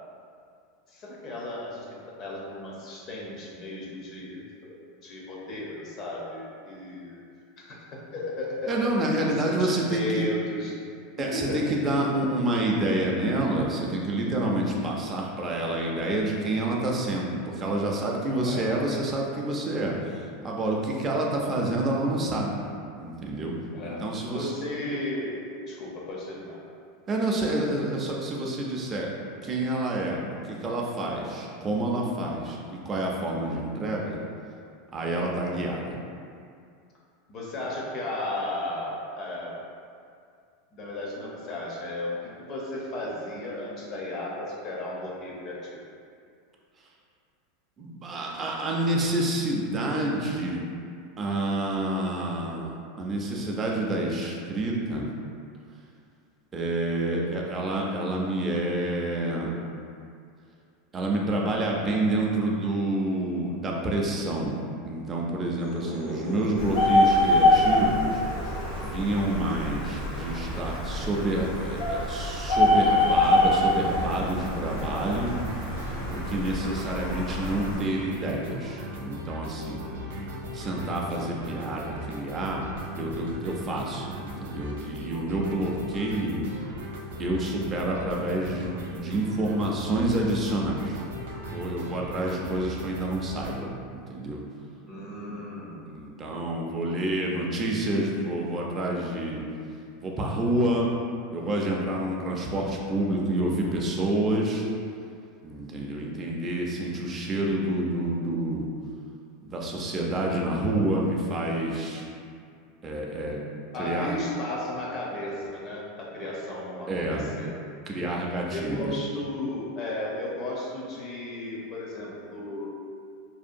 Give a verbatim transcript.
Será que ela acha que elas como assistentes mesmo de, de roteiro, sabe? E É, não, na realidade você tem que, sentimentos. é, você tem que dar um- uma ideia nela, você tem que literalmente passar para ela a ideia de quem ela está sendo, porque ela já sabe quem você é, você sabe quem você é. Agora, o que que ela está fazendo, ela não sabe, entendeu? Então, se É, você. você. Desculpa, pode terminar. É, não, se- é, é só que se você disser quem ela é, o que que ela faz, como ela faz e qual é a forma de entrega, aí ela está guiada. Você acha que a. é, na verdade, não você acha, é o que que você fazia antes da I A para superar um bloqueio criativo? A, a necessidade, a, a necessidade da escrita, é, é- ela, ela me é, ela me trabalha bem dentro do, da pressão. Então, por exemplo, assim, os meus bloqueios criativos vinham mais de estar sober, eh, soberbada, soberbado de trabalho do que necessariamente não ter ideias. Então, assim, sentar, fazer piada, criar, eu, eu, eu faço, entendeu? E o meu bloqueio eu supero através de, de informações adicionais. Ou eu vou atrás de coisas que eu ainda não saiba, entendeu? Hum, Então, vou ler notícias, vou, vou atrás de. Vou pra rua, eu gosto de entrar num transporte público e ouvir pessoas, entendeu? Entender, sentir o cheiro do, do- do- da sociedade na rua me faz é, é, abrir criar, espaço na cabeça, né? A criação é, acontecer. criar Eu gatilhos. gosto, é, eu gosto de, por exemplo,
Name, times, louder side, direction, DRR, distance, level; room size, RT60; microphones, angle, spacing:
voice 1, 0.9-4.8 5.0-7.2 7.6-8.9 9.2-10.8 11.3-11.7 18.4-18.8 23.7-26.6 37.3-39.6 40.7-45.8 65.7-66.3 79.6-80.2 94.9-96.1 113.7-117.5 118.5-122.7, left 2 dB, 40° left, -4 dB, 0.6 m, -35 dB
voice 2, 8.7-10.2 11.2-22.6 23.0-23.5 23.8-24.5 27.1-29.1 29.4-30.2 30.4-34.2 34.9-36.0 47.8-50.6 51.2-55.1 56.5-59.5 60.9-64.6 64.8-68.2 68.8-75.4 76.0-79.8 80.5-82.6 83.0-86.4 87.2-91.0 91.3-94.4 95.9-99.4 100.0-100.9 101.3-104.6 105.4-108.6 109.4-112.0 112.8-113.4 113.8-114.2 116.9-117.3 117.9-118.9, right 1 dB, 25° right, -2 dB, 0.4 m, -28 dB
sound 1, 65.4-73.0, left 1 dB, 85° left, 0.9 m, -41 dB
Bird, 66.6-77.8, left 1 dB, 60° left, 1.0 m, -25 dB
sound 2, 73.8-93.6, equal, 85° right, 0.4 m, -38 dB
2.6 x 2.1 x 2.5 m, 2.3 s
supercardioid pair, 135°, 0 cm